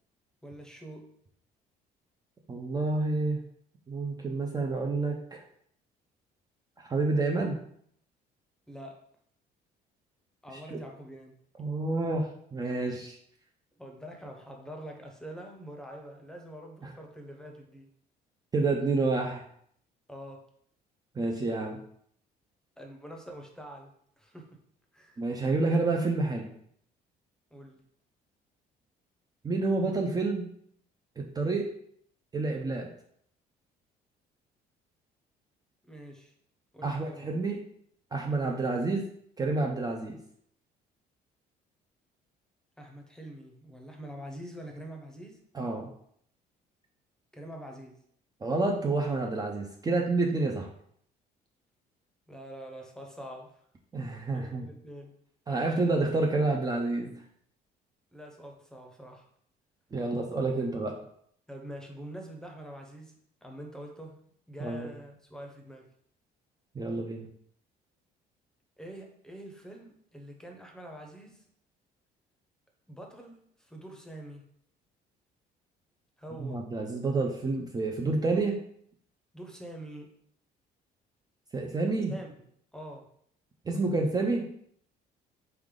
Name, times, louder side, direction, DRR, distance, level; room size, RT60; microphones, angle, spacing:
voice 1, 0.4-1.1 8.7-9.0 10.4-11.3 13.8-17.9 20.1-20.4 22.8-24.6 24.9-25.2 27.5-27.8 35.9-36.3 36.7-37.3 42.8-45.4 47.3-48.0 52.3-53.6 54.3-55.1 55.5-55.8 58.1-59.3 61.5-65.9 68.8-71.4 72.9-74.4 76.2-76.6 79.3-80.1 82.1-82.3 82.7-83.1, right 1 dB, 5° left, 2 dB, 0.8 m, -45 dB
voice 2, 2.5-3.4 3.9-5.4 6.8-7.6 10.5-10.8 11.6-13.2 16.8-16.9 18.5-19.4 21.1-21.8 25.2-26.5 29.4-30.5 31.2-31.7 32.3-32.9 36.8-37.6 38.1-39.1 39.4-40.2 45.5-45.9 48.4-50.7 53.9-54.7 55.5-57.1 59.9-61.0 64.6-64.9 66.7-67.3 76.4-78.6 81.5-82.1 83.7-84.5, right 3 dB, 25° right, 1 dB, 0.6 m, -29 dB
3.7 x 3.4 x 3.8 m, 0.66 s
cardioid pair, 110°, 17 cm